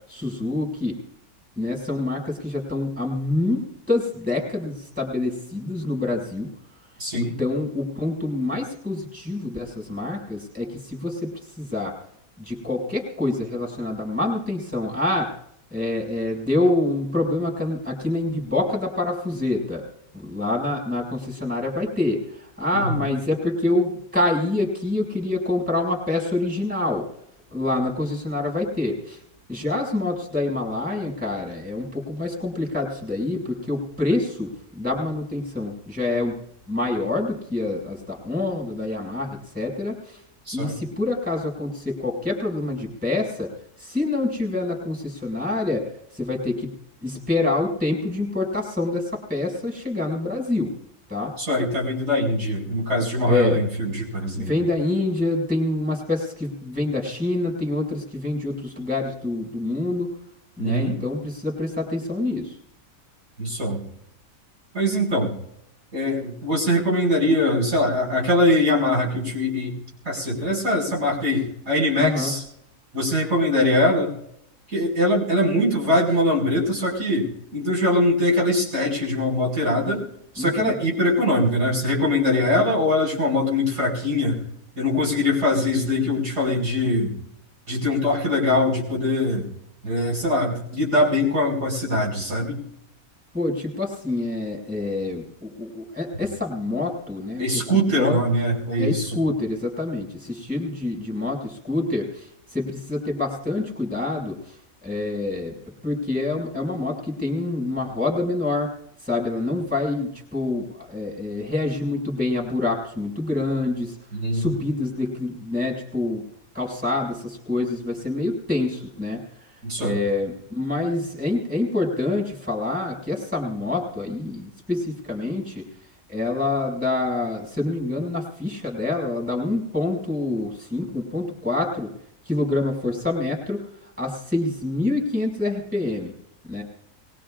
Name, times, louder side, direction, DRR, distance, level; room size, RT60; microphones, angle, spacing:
voice 1, 0.1-1.0 1.6-6.5 7.1-11.3 11.6-11.9 12.4-15.3 15.7-19.9 20.1-27.0 27.5-29.2 29.5-36.4 36.7-40.2 40.5-43.5 43.8-45.9 46.1-46.7 47.0-50.7 51.1-51.3 53.3-53.6 54.4-60.1 60.6-62.6 72.0-72.3 80.4-80.8 93.3-97.6 98.0-98.2 98.8-105.6 105.8-108.7 109.0-114.0 114.3-116.2 116.5-119.5 119.8-125.7 126.1-131.9 132.3-136.1 136.5-136.6, left 2 dB, 5° right, 0 dB, 5.6 m, -26 dB
voice 2, 7.0-7.3 22.7-23.0 40.5-40.7 51.4-54.5 60.6-61.0 63.4-63.8 64.7-65.3 65.9-69.8 70.0-72.4 72.9-74.1 74.7-80.0 80.3-84.4 84.8-87.1 87.7-89.5 89.8-92.6 97.4-99.2 114.1-114.5 119.6-120.0, left 1 dB, 70° right, -3 dB, 6.2 m, -22 dB
23.5 x 22.0 x 2.5 m, 0.75 s
omnidirectional pair, 1.6 m